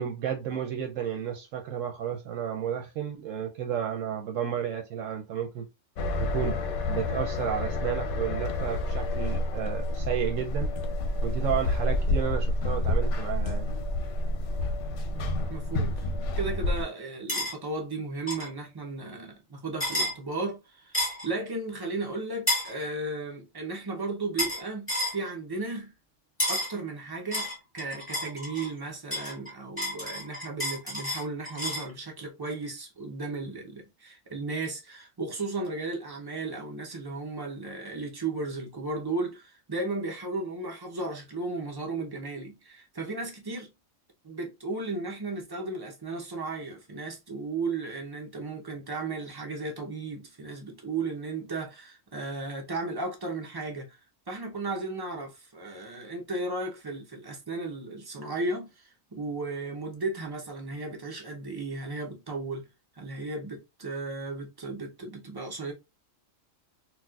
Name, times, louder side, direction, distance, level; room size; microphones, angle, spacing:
voice 1, 0.0-5.7 6.2-6.6 6.9-10.7 11.2-13.7, right 9 dB, 80° right, 1.0 m, -32 dB
sound 1, 6.0-16.8, left 1 dB, 70° left, 0.9 m, -29 dB
voice 2, 15.1-16.1 16.4-25.9 26.5-43.7 44.2-54.0 54.3-62.7 62.9-65.7, right 3 dB, 25° right, 0.6 m, -35 dB
sound 2, 17.3-17.5 18.3-18.5 19.8-20.1 20.9-21.3 22.5-22.7 24.4-24.6 24.9-25.2 26.4-26.7 27.3-28.7 29.1-31.9, left 1 dB, 10° left, 1.5 m, -30 dB
4.1 x 2.3 x 2.3 m
omnidirectional pair, 1.3 m